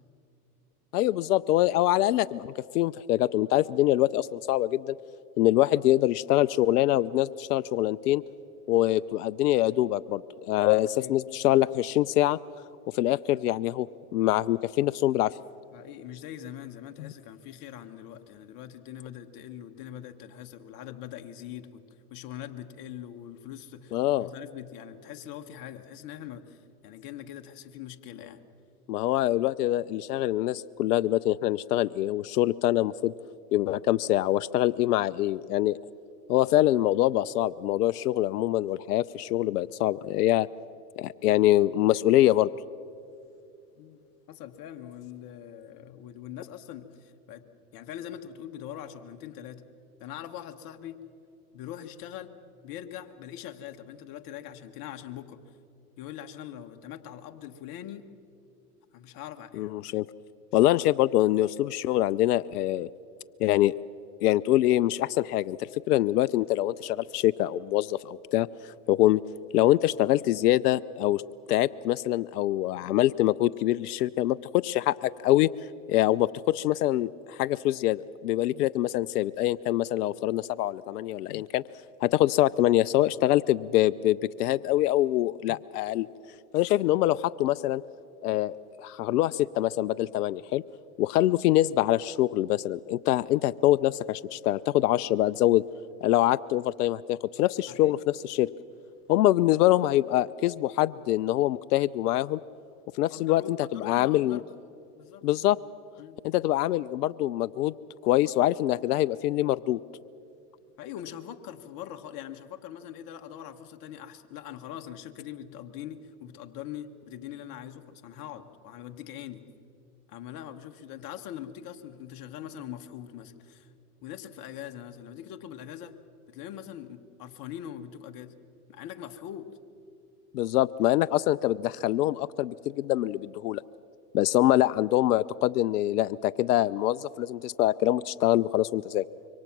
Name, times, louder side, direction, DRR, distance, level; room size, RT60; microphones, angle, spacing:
voice 1, 0.9-5.0 5.4-8.2 8.7-12.4 12.9-13.9 14.1-15.3 17.0-17.1 23.9-24.3 28.9-33.1 33.5-35.8 36.3-40.5 41.0-42.5 59.6-60.1 60.5-62.9 63.4-63.7 64.2-68.5 68.9-69.2 69.5-71.2 71.5-75.5 75.9-81.6 82.0-86.1 86.5-87.8 88.2-90.6 91.0-95.6 96.0-98.0 98.2-98.5 99.1-102.4 102.9-104.4 105.2-105.6 106.2-107.7 108.0-109.8 130.3-133.6 134.1-139.0, left 15 dB, 80° left, 15 dB, 0.6 m, -24 dB
voice 2, 15.7-21.8 22.1-28.4 43.8-44.0 44.3-47.4 47.7-49.6 50.0-51.0 51.5-52.3 52.6-55.4 56.0-58.0 58.9-59.7 60.5-60.8 97.7-98.0 103.1-104.4 105.0-105.2 106.0-106.2 110.8-119.4 120.1-123.7 124.0-125.9 126.3-128.3 128.7-129.5, left 10 dB, 50° left, 6 dB, 1.5 m, -42 dB
26.0 x 24.0 x 6.0 m, 2.7 s
hypercardioid pair, 100°, 45 cm